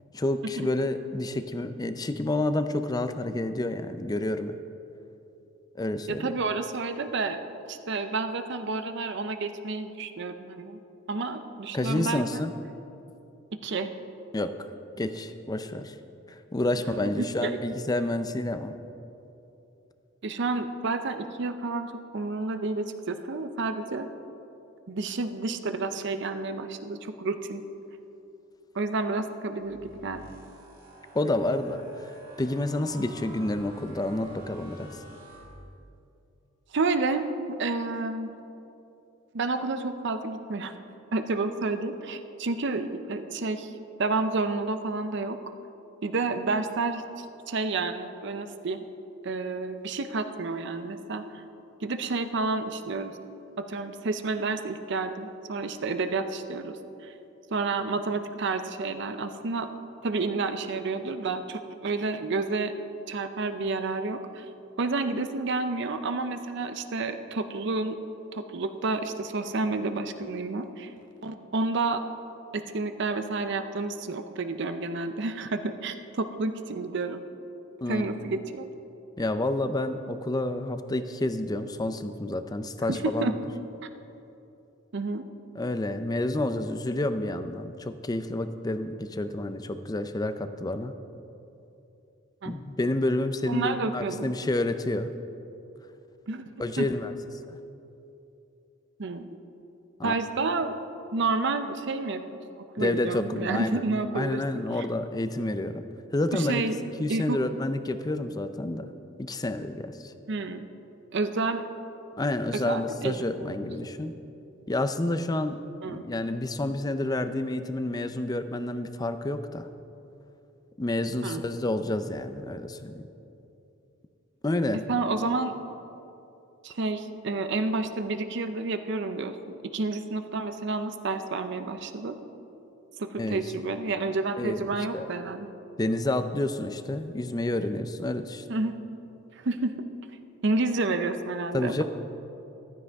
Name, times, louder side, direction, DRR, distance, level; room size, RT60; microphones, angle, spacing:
voice 1, 0.1-4.6 5.7-6.3 11.7-12.5 14.3-14.5 15.0-15.9 16.3-18.8 31.1-32.1 32.4-35.0 77.8-78.1 79.2-83.3 85.6-90.9 92.4-95.1 96.6-97.1 97.5-97.6 100.0-100.1 102.8-103.8 104.1-105.8 106.1-106.6 107.0-108.9 109.2-110.1 112.2-114.1 114.7-119.7 120.8-123.1 124.4-124.8 133.2-133.4 134.4-135.1 135.8-138.4 141.5-141.8, left 1 dB, 20° left, 10 dB, 0.5 m, -29 dB
voice 2, 6.1-7.4 7.7-10.8 11.1-12.4 13.6-13.9 17.2-17.6 20.2-24.1 24.9-27.6 28.7-30.3 36.7-37.3 37.6-38.3 39.3-40.7 41.1-43.7 44.0-45.4 46.0-48.9 49.2-51.4 51.8-53.1 53.7-56.8 57.0-57.1 57.5-59.7 60.0-62.7 63.1-64.5 64.8-68.0 68.3-70.9 71.2-72.0 72.5-77.2 77.9-78.7 82.9-83.3 84.9-85.3 92.4-92.5 93.5-94.3 96.3-96.4 96.8-96.9 99.0-99.3 100.0-100.7 101.1-102.4 102.8-104.4 104.7-104.8 106.3-106.8 107.1-107.4 110.3-110.6 111.1-111.6 112.5-113.5 115.8-116.0 121.2-121.4 124.9-125.5 126.6-132.2 133.0-135.5 138.5-138.8 139.3-139.7 140.4-141.8, right 3 dB, 60° right, 9 dB, 0.6 m, -30 dB
sound 1, 29.6-36.0, right 1 dB, 45° right, 2.7 m, -49 dB
14.5 x 12.5 x 3.5 m, 2.8 s
head